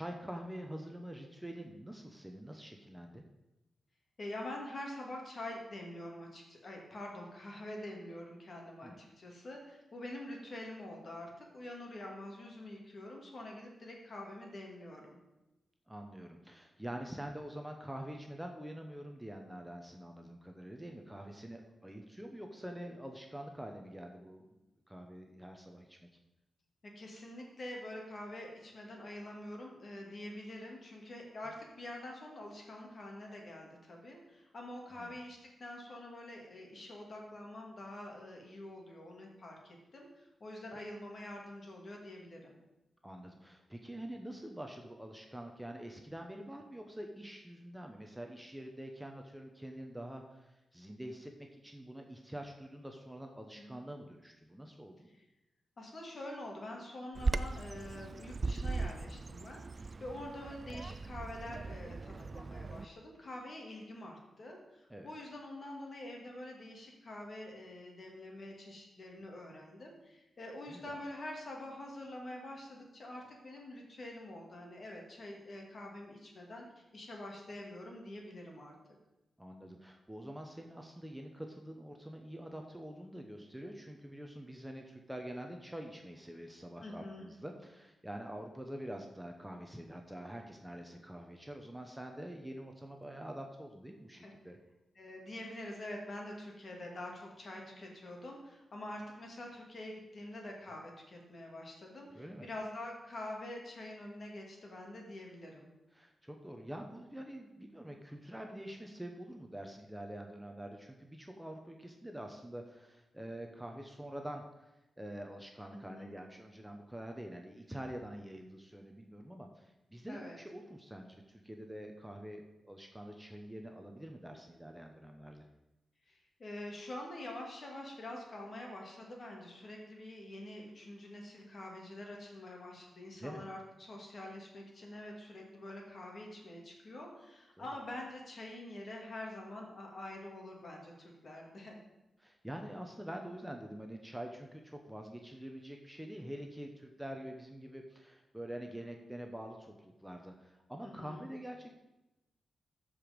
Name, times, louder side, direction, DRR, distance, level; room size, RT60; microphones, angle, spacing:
voice 1, 0.0-3.2 8.8-9.0 15.9-24.5 24.9-26.1 34.9-35.2 43.0-55.1 64.9-65.1 70.7-71.0 79.4-94.6 102.1-102.5 105.9-114.7 115.0-125.4 133.1-133.4 137.6-137.7 142.2-151.7, right 1 dB, 5° right, 3 dB, 0.9 m, -46 dB
voice 2, 4.2-15.2 26.8-42.5 53.6-53.7 55.8-78.7 86.8-87.3 94.1-94.3 94.9-105.7 115.9-116.1 120.1-120.4 126.1-141.8 150.8-151.2, left 1 dB, 45° left, 0 dB, 2.4 m, -46 dB
Bird vocalization bird call bird song, 57.2-62.8, right 3 dB, 35° right, 0.4 m, -38 dB
13.5 x 5.1 x 5.2 m, 0.99 s
wide cardioid pair, 110°, 0 cm